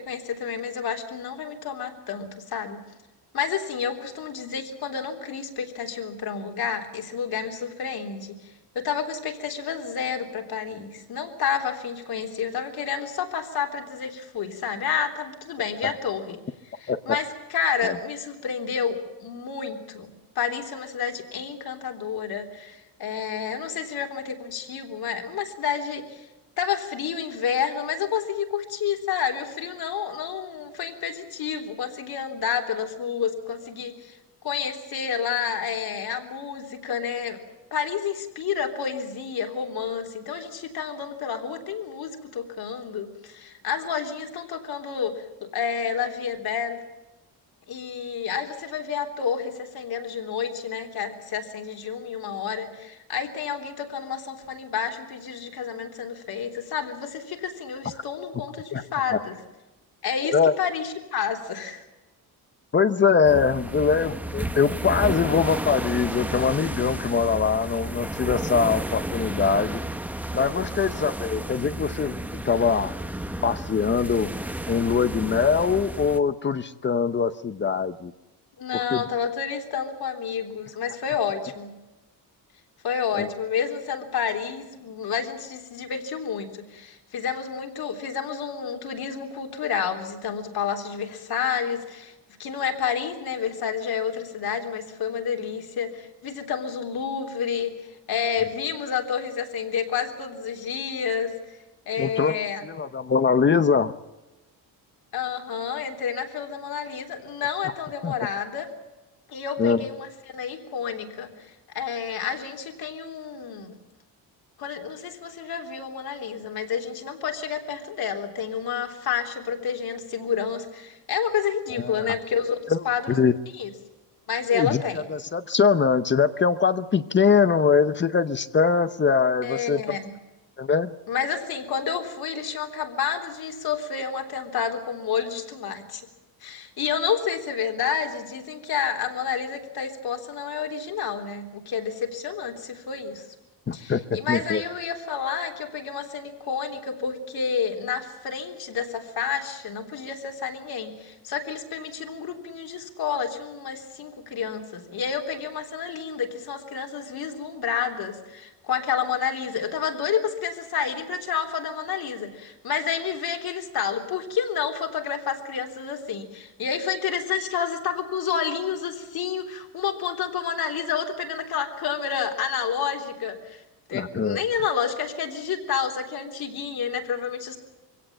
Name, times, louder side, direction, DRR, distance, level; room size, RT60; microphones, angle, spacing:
voice 1, 0.0-2.8 3.3-16.4 16.7-26.3 26.6-34.2 34.4-37.4 37.7-46.8 47.7-59.4 60.0-61.8 78.6-81.7 82.8-92.1 92.4-97.7 98.1-101.6 101.9-102.6 105.1-108.7 109.3-110.1 110.3-113.7 114.6-123.2 123.5-123.7 124.3-125.0 129.4-130.1 131.1-136.0 136.4-143.3 143.7-173.6 173.9-177.6, left 7 dB, 65° left, 4 dB, 3.5 m, -29 dB
voice 2, 62.7-69.8 70.3-72.9 73.4-74.3 74.7-78.1 78.7-79.0 83.1-83.3 102.0-102.3 102.6-103.9 107.6-107.7 108.0-108.1 109.6-109.8 121.7-122.1 122.7-123.3 124.5-130.0 130.6-130.9 143.7-144.6 173.9-174.4, left 6 dB, 30° left, 13 dB, 0.7 m, -22 dB
sound 1, 63.2-76.2, right 1 dB, 5° right, 0.9 m, -32 dB
24.5 x 17.0 x 8.7 m, 1.1 s
cardioid pair, 160°, 40 cm